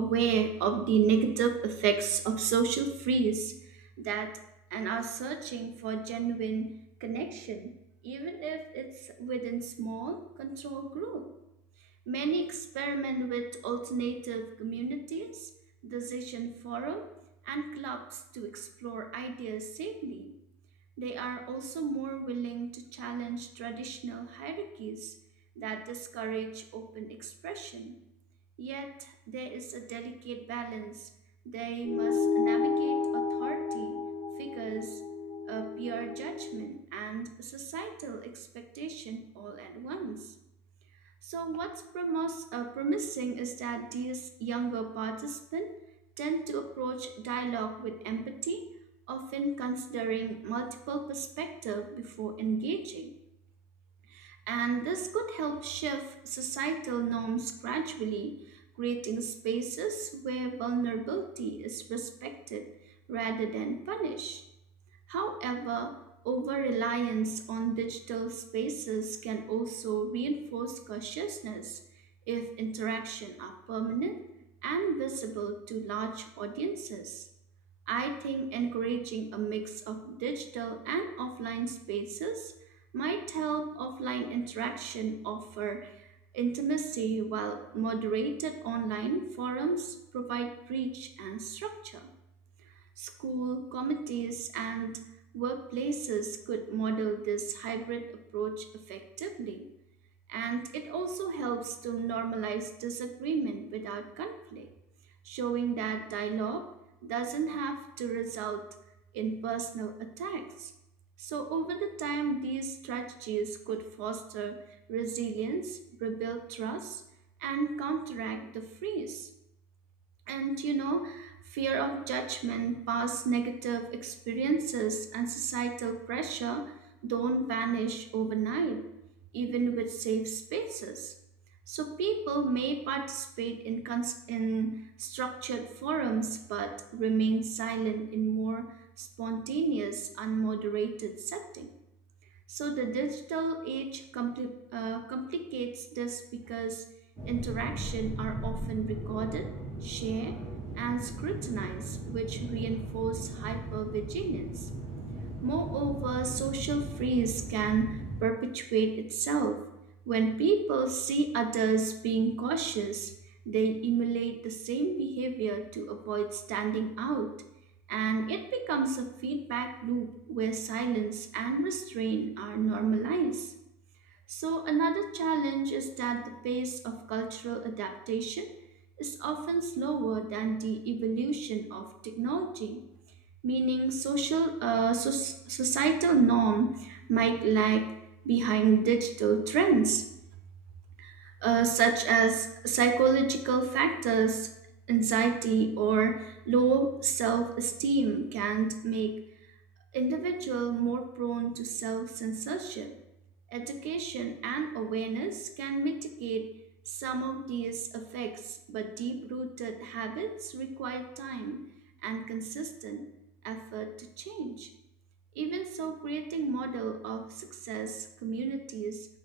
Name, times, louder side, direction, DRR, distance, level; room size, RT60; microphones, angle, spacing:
voice 1, 0.0-4.3 4.7-6.7 7.0-7.7 8.0-11.3 12.1-15.5 15.8-17.0 17.4-20.3 21.0-25.1 25.6-28.0 28.6-31.1 31.5-34.0 34.4-35.0 35.5-40.2 41.2-45.7 46.2-48.6 49.1-53.1 54.1-62.6 63.1-64.4 65.1-65.9 66.2-71.8 72.3-74.2 74.6-77.3 77.9-82.5 82.9-86.1 86.3-92.1 93.0-95.0 95.3-98.1 98.3-99.6 100.3-104.7 105.3-106.7 107.0-108.6 109.1-110.7 111.2-114.6 114.9-117.0 117.4-119.3 120.3-126.6 127.0-128.8 129.3-131.1 131.7-138.7 139.0-141.7 142.5-146.8 147.3-149.5 149.8-150.4 150.8-154.7 155.4-159.6 160.1-163.1 163.5-167.3 167.9-173.5 174.3-178.5 179.0-182.8 183.4-187.9 188.2-190.0 191.0-194.5 194.9-199.1 199.9-202.9 203.5-206.5 206.9-211.6 212.0-213.1 213.4-214.7 215.4-219.1, right 5 dB, 80° right, 7 dB, 0.4 m, -32 dB
sound 1, 31.8-36.6, left 5 dB, 35° left, 0.5 m, -31 dB
sound 2, 147.2-158.2, right 2 dB, 35° right, 1.1 m, -38 dB
3.0 x 2.0 x 4.0 m, 0.87 s
supercardioid pair, 115°, 8 cm